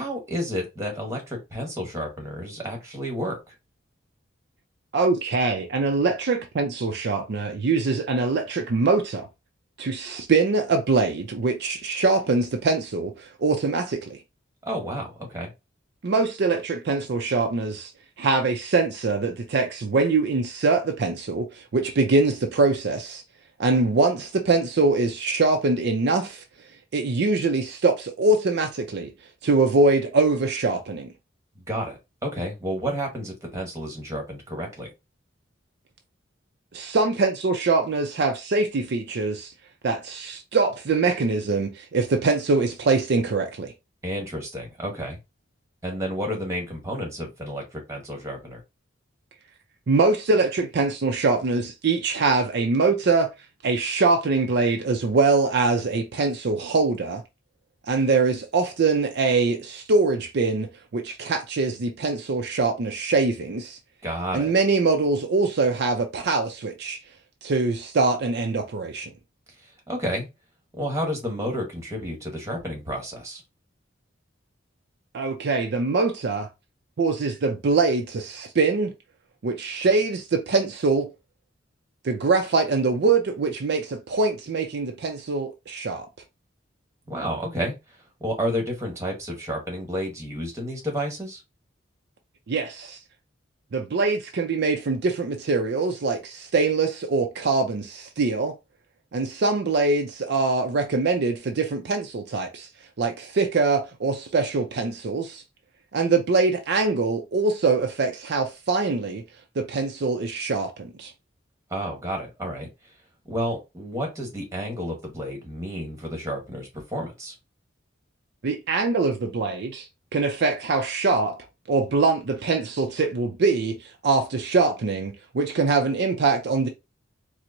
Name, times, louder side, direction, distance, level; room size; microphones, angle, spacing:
voice 1, 0.0-3.4 14.6-15.5 31.6-34.9 44.0-45.2 45.8-48.6 64.0-64.5 69.9-70.3 70.8-73.4 87.1-91.4 111.7-112.7 113.2-117.3, equal, 15° right, 1.2 m, -31 dB
voice 2, 4.9-9.3 9.8-14.2 16.0-17.9 18.2-23.2 23.6-26.4 26.9-29.1 29.4-31.1 36.7-39.5 39.8-43.7 49.9-53.3 53.6-57.2 57.9-63.8 64.3-67.0 67.4-69.1 75.1-76.5 77.0-78.9 79.4-81.1 82.0-86.1 92.5-93.0 93.7-98.6 99.1-102.7 103.0-105.4 105.9-109.2 109.6-111.1 118.4-119.9 120.1-121.4 121.7-126.7, right 3 dB, 60° right, 0.5 m, -23 dB
4.4 x 2.1 x 2.5 m
head